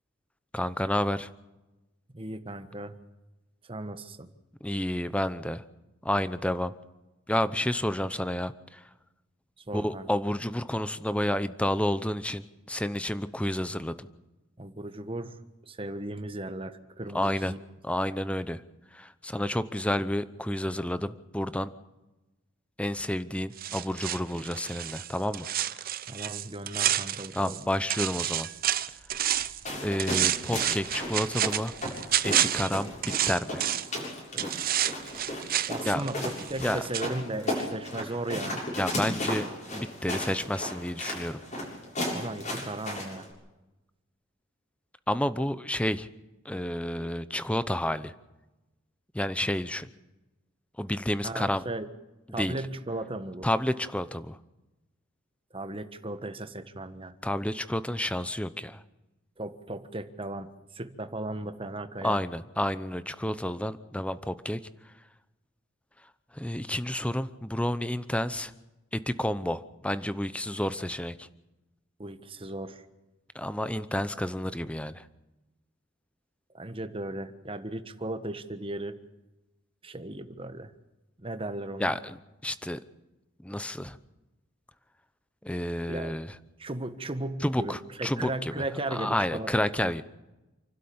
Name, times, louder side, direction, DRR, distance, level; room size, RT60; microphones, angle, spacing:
voice 1, 0.5-1.3 4.6-5.6 6.0-6.7 7.3-8.9 9.7-14.1 17.1-17.5 17.8-18.6 18.9-21.7 22.8-25.5 27.3-28.5 29.3-29.4 29.8-31.7 32.2-33.6 35.8-36.0 36.6-36.8 38.8-39.4 39.7-41.4 45.1-46.1 46.4-48.1 49.1-49.9 50.8-51.6 52.4-52.5 53.4-54.4 57.2-58.8 62.0-64.6 66.3-68.5 68.9-71.3 73.3-75.1 81.8-82.8 83.4-84.0 85.4-86.3 87.4-88.5 89.0-90.0, left 1 dB, 5° left, 13 dB, 0.8 m, -30 dB
voice 2, 2.1-2.9 3.6-4.3 9.7-10.1 14.6-15.4 15.6-17.6 26.1-27.6 34.3-35.2 35.7-38.6 42.1-43.3 51.2-51.9 52.3-53.5 55.5-57.1 59.4-62.2 72.0-72.8 76.5-79.0 79.8-80.7 81.2-81.9 85.9-86.1 86.6-89.9, right 2 dB, 25° right, 9 dB, 1.4 m, -36 dB
sound 1, 23.6-27.6 27.9-29.6 30.0-34.0 34.4-36.7 36.9-37.1, right 11 dB, 45° right, 0.7 m, -29 dB
sound 2, 29.7-43.3, left 1 dB, 40° left, 7.4 m, -35 dB
28.5 x 12.5 x 8.8 m, 1.0 s
head